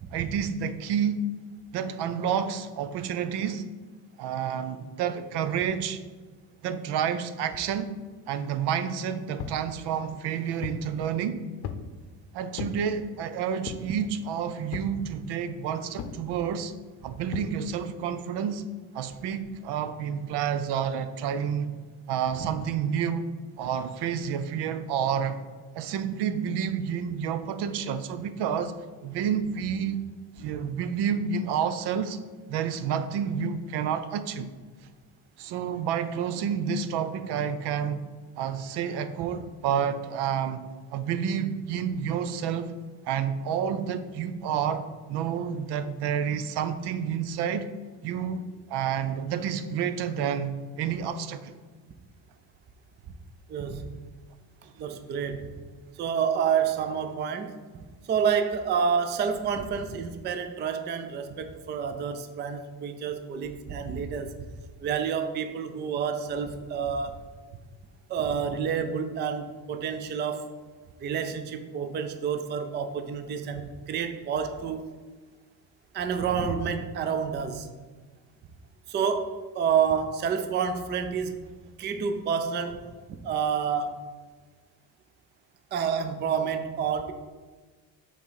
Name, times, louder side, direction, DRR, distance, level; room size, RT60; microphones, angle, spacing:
voice 1, 0.1-1.3 1.7-3.6 4.2-6.0 6.6-8.0 8.3-11.4 12.3-16.7 17.0-18.7 18.9-21.7 22.1-23.3 23.6-25.4 25.8-30.0 30.4-32.2 32.5-34.5 35.4-38.1 38.4-42.7 43.1-47.7 48.0-51.5, right 8 dB, 80° right, 11 dB, 0.6 m, -29 dB
sound 1, 9.4-9.6 10.2-10.9 11.6-11.9 12.5-12.8 13.6-14.0 14.7-15.0 16.0-16.2 17.3-17.5, left 7 dB, 75° left, 0.7 m, -37 dB
voice 2, 53.5-53.9 54.8-55.5 56.0-57.6 58.0-64.3 64.8-67.2 68.1-70.5 71.0-74.8 75.9-77.7 78.9-81.4 81.8-82.9 83.2-84.0 85.7-87.1, right 7 dB, 30° right, 8 dB, 0.3 m, -29 dB
6.0 x 4.1 x 5.6 m, 1.4 s
cardioid pair, 175°, 40 cm